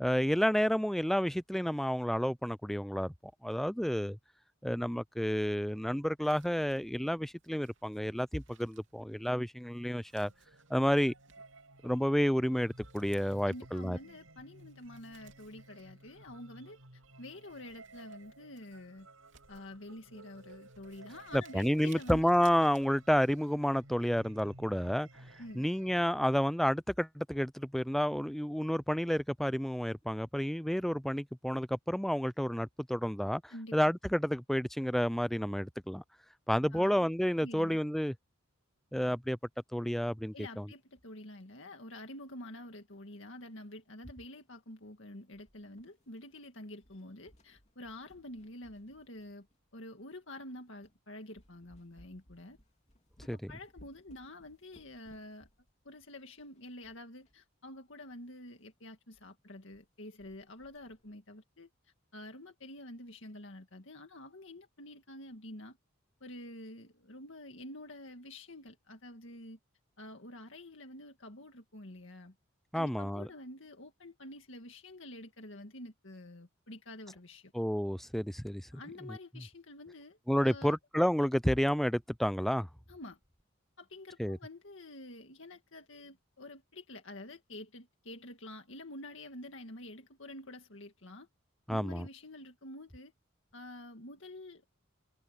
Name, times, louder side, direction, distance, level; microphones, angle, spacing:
voice 1, 0.0-3.1 3.4-4.2 4.6-10.3 10.7-11.1 11.8-14.0 21.3-25.1 25.5-36.0 36.5-38.1 38.9-39.4 39.7-40.6 53.3-53.5 72.7-73.3 77.5-78.7 80.3-82.7 84.2-84.4 91.7-92.1, equal, ahead, 0.4 m, -30 dB
Crumpling crinkling, 6.1-23.5, right 7 dB, 60° right, 3.4 m, -64 dB
sound 1, 10.2-26.0, right 2 dB, 75° right, 7.4 m, -56 dB
voice 2, 13.5-19.1 19.5-22.3 25.4-25.6 33.5-33.8 36.7-37.1 37.4-37.8 40.3-49.5 49.7-52.6 53.2-55.5 55.8-65.8 66.2-69.6 70.0-72.3 72.7-77.5 78.7-80.8 82.9-83.2 83.8-91.3 91.7-93.1 93.5-94.7, left 1 dB, 60° left, 2.1 m, -48 dB
sound 2, 45.3-46.5 46.8-49.8 50.3-50.4 50.8-51.0 51.3-57.4 57.7-57.8 58.0-58.1 58.5-58.7 59.1-59.3 59.5-59.9 60.2-61.1, equal, 30° left, 2.9 m, -64 dB
head